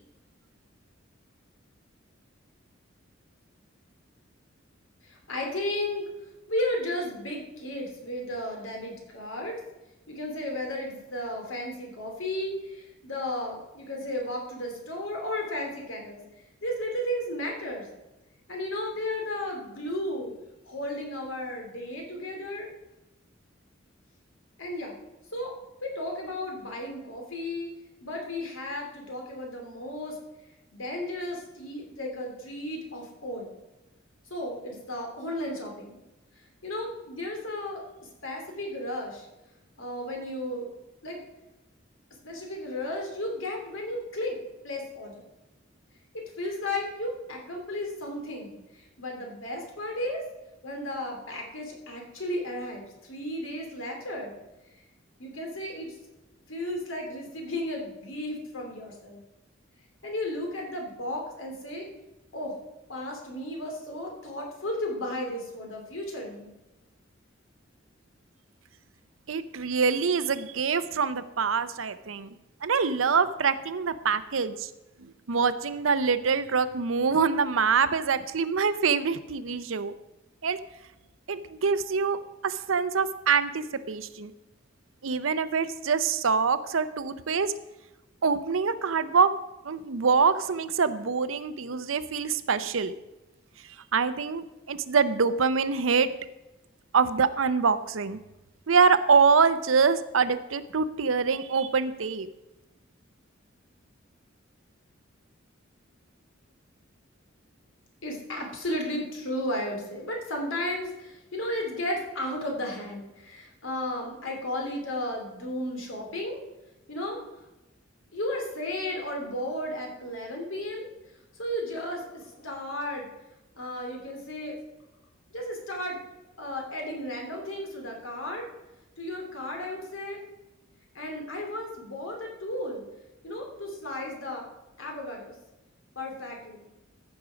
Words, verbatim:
I think we are just big kids with uh, debit cards. You can say whether it's the fancy coffee, the you can say walk to the store or fancy candles. These little things matters, and you know they are the glue holding our day together. And yeah, so we talk about buying coffee, but we have to talk about the most dangerous tea, like a treat of all. So it's the online shopping. You know, there's a specific rush uh, when you like specific rush you get when you click place order. It feels like you accomplished something. But the best part is when the package actually arrives three days later. You can say it feels like receiving a gift from yourself. And you look at the box and say, oh, past me was so thoughtful to buy this for the future me. It really is a gift from the past, I think. And I love tracking the package. Watching the little truck move on the map is actually my favorite T V show. It, it gives you a sense of anticipation. Even if it's just socks or toothpaste, opening a cardboard box makes a boring Tuesday feel special. I think it's the dopamine hit of the unboxing. We are all just addicted to tearing open tape. It's absolutely true, I would say. But sometimes, you know, it gets out of the hand. Um, I call it uh, doom shopping. You know, you are sad or bored at eleven p m. So you just start, uh, you can say, just start uh, adding random things to the card, to your card, I would say. And I once bought a tool, you know, to slice the avocados perfectly.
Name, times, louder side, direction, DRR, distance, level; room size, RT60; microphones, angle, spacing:
voice 1, 5.0-6.1 6.5-9.6 10.1-16.2 16.6-17.9 18.5-20.3 20.6-22.7 24.6-24.9 25.3-25.5 25.8-27.7 28.0-30.2 30.7-33.5 34.3-36.0 36.3-39.3 39.8-40.7 41.0-41.2 42.2-45.2 46.1-50.2 50.6-54.3 55.2-56.0 56.5-59.2 60.0-61.9 62.3-62.5 62.9-66.5 108.0-116.4 116.9-117.2 118.1-120.9 121.3-123.1 123.6-124.6 125.3-126.0 126.4-128.5 129.0-130.2 130.9-132.8 133.2-134.4 134.8-135.4 135.9-136.7, left 1 dB, 85° left, 1 dB, 2.8 m, -34 dB
voice 2, 69.3-72.3 72.6-74.7 75.3-79.9 80.4-80.6 81.3-82.2 82.4-84.3 85.0-87.5 88.2-89.3 89.6-92.9 93.9-96.1 96.9-98.2 98.7-102.3, right 5 dB, 80° right, 13 dB, 0.7 m, -25 dB
14.5 x 6.1 x 5.1 m, 1.0 s
head